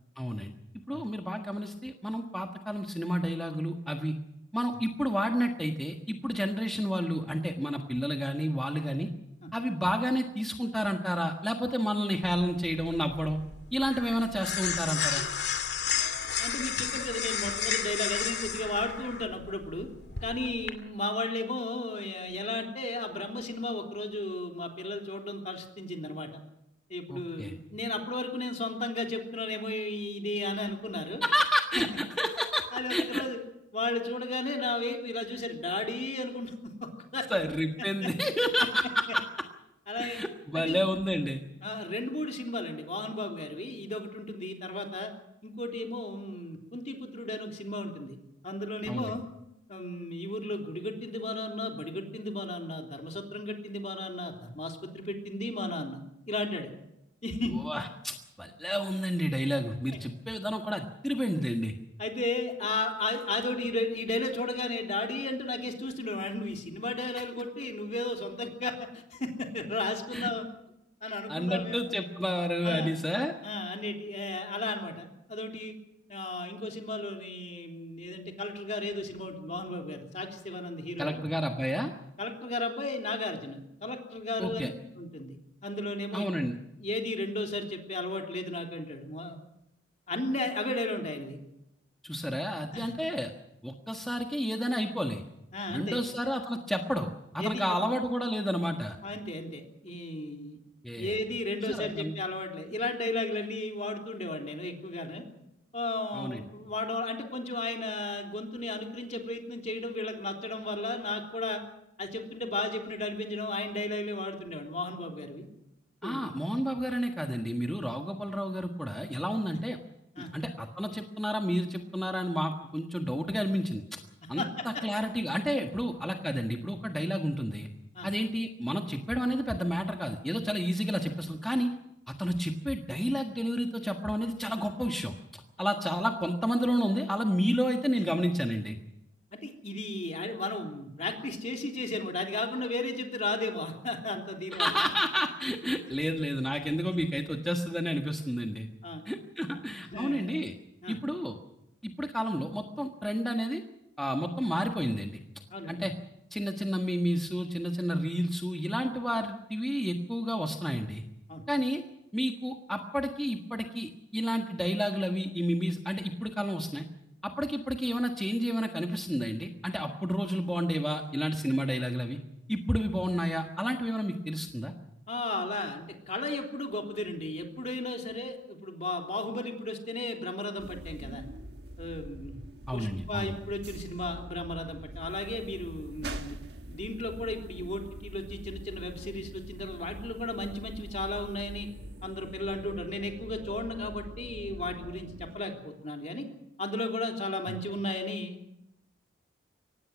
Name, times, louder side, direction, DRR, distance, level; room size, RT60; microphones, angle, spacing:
voice 1, 0.2-0.5 0.9-4.1 4.5-9.1 9.5-13.4 13.7-15.2 27.1-27.5 31.2-33.2 37.3-39.2 40.0-41.4 48.9-49.2 57.5-61.7 70.1-70.3 71.3-73.3 81.0-81.9 84.4-84.7 86.1-86.5 92.0-93.3 93.6-95.2 95.7-97.1 97.3-99.0 100.8-101.1 101.6-102.1 106.1-106.4 116.0-119.8 120.2-124.0 124.3-127.7 128.0-131.7 132.1-138.8 144.5-148.7 149.0-150.5 150.9-151.4 151.8-153.6 154.0-155.2 155.7-155.9 156.3-161.0 161.5-161.8 162.1-166.8 167.2-172.2 172.5-174.7 182.7-183.3 197.5-197.6, equal, ahead, 2 dB, 1.5 m, -31 dB
sound 1, 12.2-20.7, left 8 dB, 60° left, 2.3 m, -33 dB
voice 2, 16.4-19.9 20.2-26.3 26.9-31.2 31.7-31.8 32.7-33.4 33.7-37.3 38.0-38.1 39.9-40.2 40.5-40.8 41.6-45.1 45.4-48.2 48.4-49.2 49.7-56.0 56.3-56.7 57.2-57.5 59.9-60.0 62.0-70.4 71.0-71.9 72.6-72.9 73.4-75.7 76.1-81.2 82.2-86.2 86.8-89.4 90.1-91.4 92.7-92.9 95.5-96.0 97.4-97.6 99.0-100.6 100.9-105.2 105.7-111.6 112.0-115.5 116.0-116.3 120.1-120.3 124.4-124.8 127.9-128.1 139.3-144.9 148.8-149.0 149.5-149.6 149.9-150.4 150.8-151.0 155.5-155.9 161.3-161.4 175.1-181.2 181.8-182.4 182.7-186.4 186.7-191.7 192.0-196.3 196.6-198.5, left 2 dB, 35° left, 3 dB, 3.4 m, -34 dB
sound 2, 180.6-195.4, right 1 dB, 60° right, 1.6 m, -44 dB
24.5 x 19.0 x 6.2 m, 0.84 s
head